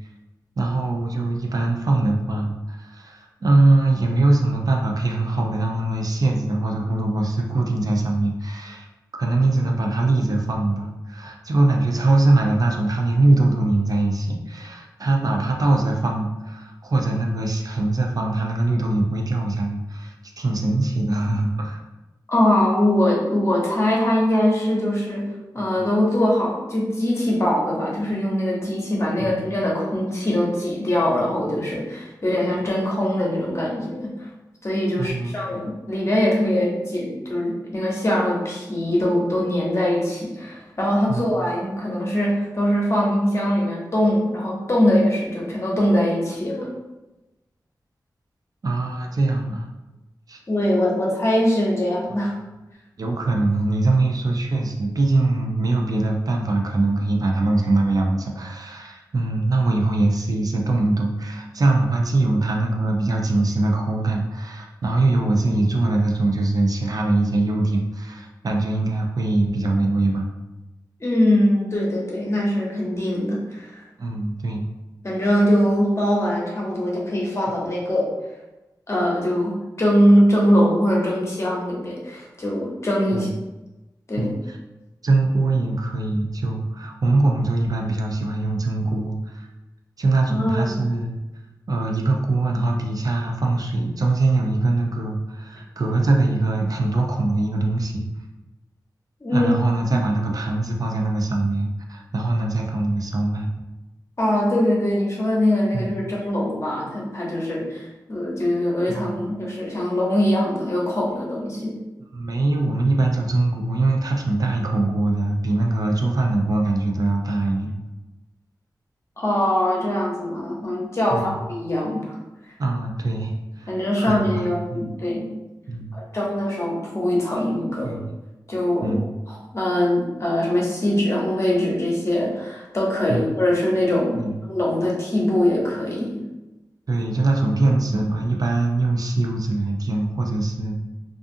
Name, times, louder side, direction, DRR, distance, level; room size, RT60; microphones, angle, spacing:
voice 1, 0.6-8.9 9.2-21.8 25.6-25.8 29.2-29.4 35.0-35.6 41.1-41.2 48.6-49.7 50.3-50.4 52.1-52.2 53.0-70.3 74.0-74.7 83.1-83.3 84.2-84.6 85.0-89.5 90.0-91.2 91.7-98.1 99.3-103.5 105.7-106.0 108.9-109.2 112.1-117.7 121.1-121.4 122.6-124.9 125.7-125.9 127.8-128.1 128.8-129.1 133.1-133.2 134.1-134.4 136.9-140.8, right 2 dB, 55° right, 1 dB, 0.4 m, -22 dB
voice 2, 22.3-25.2 25.5-34.3 34.6-46.7 50.5-52.3 71.0-73.8 75.0-78.1 78.9-83.3 84.1-84.3 90.3-90.8 99.2-99.5 104.2-111.8 119.2-122.2 123.7-125.4 125.9-127.9 128.5-129.0 129.3-134.2 134.5-136.2, left 1 dB, 40° left, -4 dB, 0.9 m, -22 dB
2.4 x 2.4 x 2.6 m, 1.0 s
cardioid pair, 55°, 7 cm